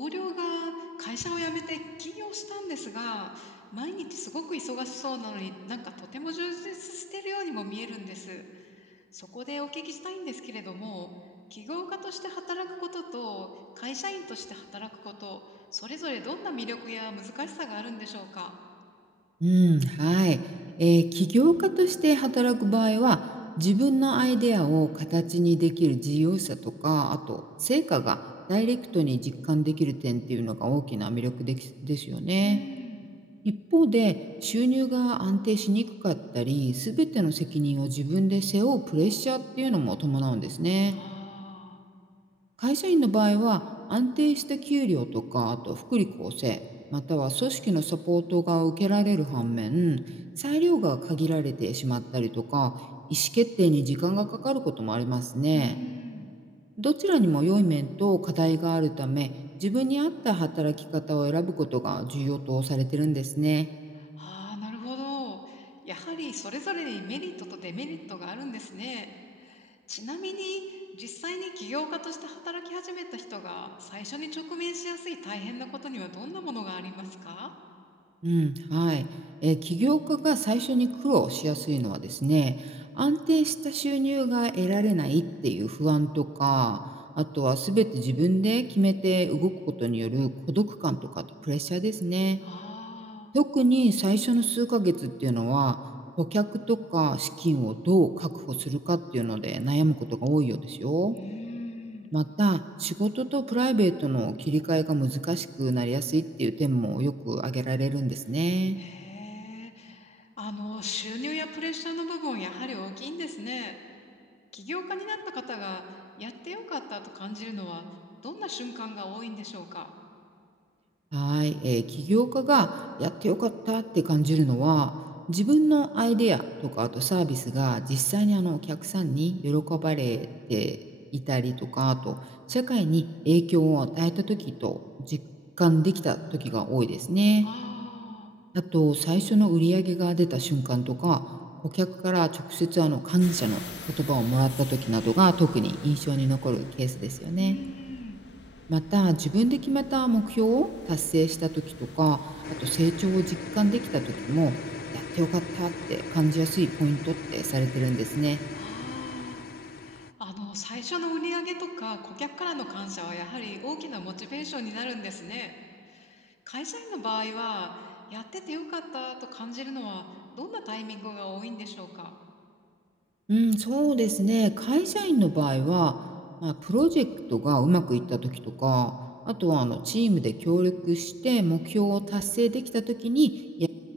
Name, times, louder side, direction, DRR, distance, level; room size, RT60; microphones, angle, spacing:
voice 1, 0.0-11.1 11.5-13.5 13.8-18.5 32.4-33.1 40.9-41.8 55.5-56.3 64.2-69.1 69.4-77.5 92.4-93.3 101.1-102.1 108.8-113.7 114.5-117.8 118.2-119.9 137.4-138.3 147.4-148.2 158.5-165.5 165.9-170.0 170.3-172.1, left 2 dB, 40° left, 7 dB, 1.7 m, -36 dB
voice 2, 19.4-20.4 20.8-23.3 23.6-28.2 28.5-32.6 33.4-41.0 42.6-43.6 43.9-46.6 46.9-50.0 50.4-52.7 53.1-55.7 56.8-59.3 59.6-63.7 78.2-79.1 79.4-86.8 87.2-92.4 93.3-95.8 96.2-101.2 102.1-108.8 121.1-124.9 125.3-130.8 131.1-132.2 132.5-134.8 135.1-135.2 135.6-137.5 138.5-141.2 141.6-147.6 148.7-154.6 154.9-158.4 173.3-176.0 176.4-178.9 179.3-183.7, right 2 dB, 35° right, 14 dB, 0.6 m, -25 dB
sound 1, 143.2-153.4, left 4 dB, 75° left, 1.8 m, -45 dB
sound 2, 152.4-160.1, left 4 dB, 55° left, 0.6 m, -37 dB
27.5 x 21.0 x 9.8 m, 2.3 s
head